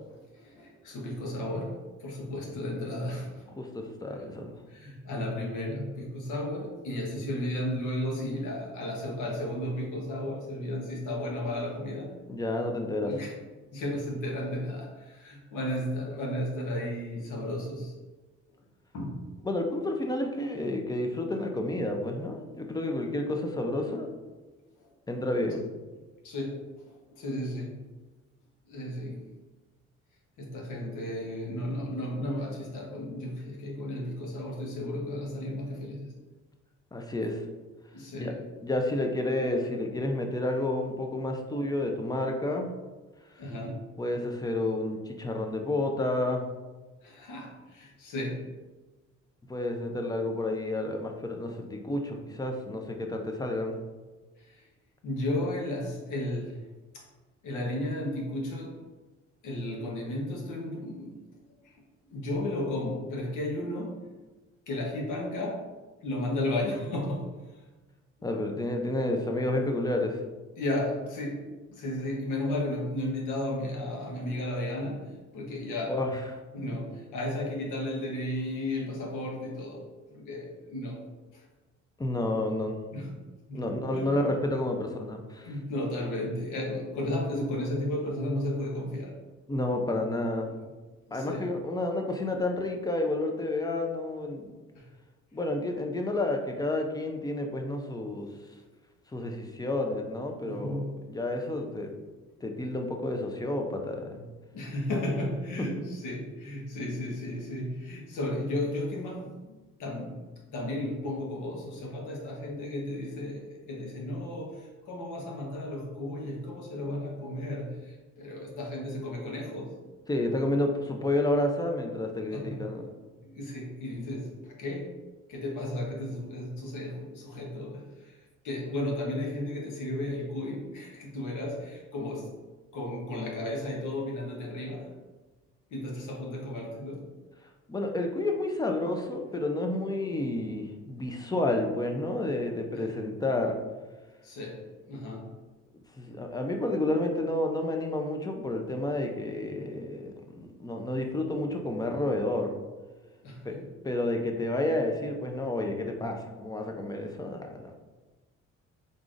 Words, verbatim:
Su pisco sour, por supuesto, de entrada. Justo eso estaba pensando. A la primera, pisco sour, y ya si se olvidan luego si la- a la, se- al segundo pisco sour se olvidan si está buena o mala la comida. Ya no te enteras. Ya no se enteran de nada. Van a estar, van a estar ahí sabrosos. Bueno, el punto al final es que, que disfruten la comida, pues, ¿no? Yo creo que cualquier cosa sabrosa entra bien. Sí, sí, sí, sí. Sí, sí. Esta gente no, no, no, no me va a chistar con, yo, es que con el pisco sour estoy seguro que van a salir más que felices. Así es. Ya, Sí. ya si le quieres, si le quieres meter algo un poco más tuyo de tu marca, Ajá. puedes hacer un chicharrón de bota, Sí. puedes meterle algo por ahí, a- más, pero no sé, anticuchos quizás, no sé qué tal te salgan. Yo el, as- el, el aliño de anticucho, el condimento estoy un pu- yo me lo como, pero es que hay uno que la ají panca lo manda al baño. Ah, pero tiene- tienes amigos bien peculiares. Ya, sí, sí, sí, y menos mal que no, no he invitado a mi, a, a mi amiga la vegana, porque ya, Uf, no, a esa hay que quitarle el D N I, el pasaporte y todo, porque no, no, no, no, no, no la respeto como persona. no, totalmente. Eh, con esa, con ese tipo de personas no se puede confiar. No, para nada. Además que Sí, una, una cocina tan rica y volverte vegano. Bueno, enti- entiendo la, que cada quien tiene pues no sus, sus decisiones, ¿no? ujú. Pero ya eso te, te tilda un poco de sociópata. Sí, sí, sí, sí, sí. Sobre, yo, yo que más tam- también los pongo como sociópata a esta gente que te dice, que te dice, no, ¿cómo vas a matar a los cuyes? ¿Cómo se lo van a comer? Pero esta gente se come conejos. Sí, está comiendo su pollo a la brasa mientras te Ajá. critican, ¿no? Y sí, y dices, ¿para qué? ¿Qué te pasa? ¿Qué te su- eh, sucede, ju- sujeto? Que, bueno, también hay gente que te sirve el cuy, que tú verás como s- con, con la cabeza y todo mirándote arriba, mientras estás a punto de comértelo. Bueno, el cuyo es muy sabroso, pero no es muy visual, pues, ¿no? De, de presentar. Sí, ajá, A, a mí particularmente no, no me anima mucho por el tema de que no, no disfruto mucho comer roedor. Pe- pero de que te vaya a decir, pues no, oye, ¿qué te pasa? ¿Cómo vas a comer eso? Ah, no.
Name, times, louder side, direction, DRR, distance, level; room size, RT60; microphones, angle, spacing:
voice 1, 0.3-3.5 4.1-4.3 4.7-12.1 13.0-13.3 13.7-17.9 18.9-19.2 24.8-24.9 26.2-27.8 28.6-29.2 30.4-36.1 37.9-38.4 43.4-43.9 47.0-48.5 54.4-54.7 55.0-56.6 56.9-57.1 57.4-58.8 59.4-61.2 61.6-61.7 62.0-64.0 64.7-65.6 66.0-67.6 70.6-71.4 71.7-76.0 76.5-79.8 80.1-81.0 81.3-81.5 82.9-83.6 83.9-84.1 85.4-89.2 90.4-90.5 91.1-91.5 94.7-94.9 100.5-101.1 104.5-110.2 110.5-119.7 122.3-122.6 123.2-124.9 125.3-132.3 132.7-134.9 135.7-137.1 142.7-142.9 144.2-144.6 144.9-145.3 153.2-153.6, left 1 dB, 85° left, -1 dB, 1.1 m, -34 dB
voice 2, 3.6-4.6 12.3-13.1 19.4-24.1 25.1-25.6 36.9-37.4 38.2-38.3 38.6-42.7 44.0-46.4 49.5-53.8 68.2-70.2 75.9-76.1 82.0-82.9 83.5-85.5 89.5-90.5 91.1-94.5 95.3-98.3 99.1-101.9 102.4-104.3 120.1-122.9 137.7-143.6 146.0-152.5 153.4-153.6 153.8-157.7, left 2 dB, 15° left, 3 dB, 0.5 m, -30 dB
3.9 x 3.6 x 2.5 m, 1.2 s
cardioid pair, 90°, 30 cm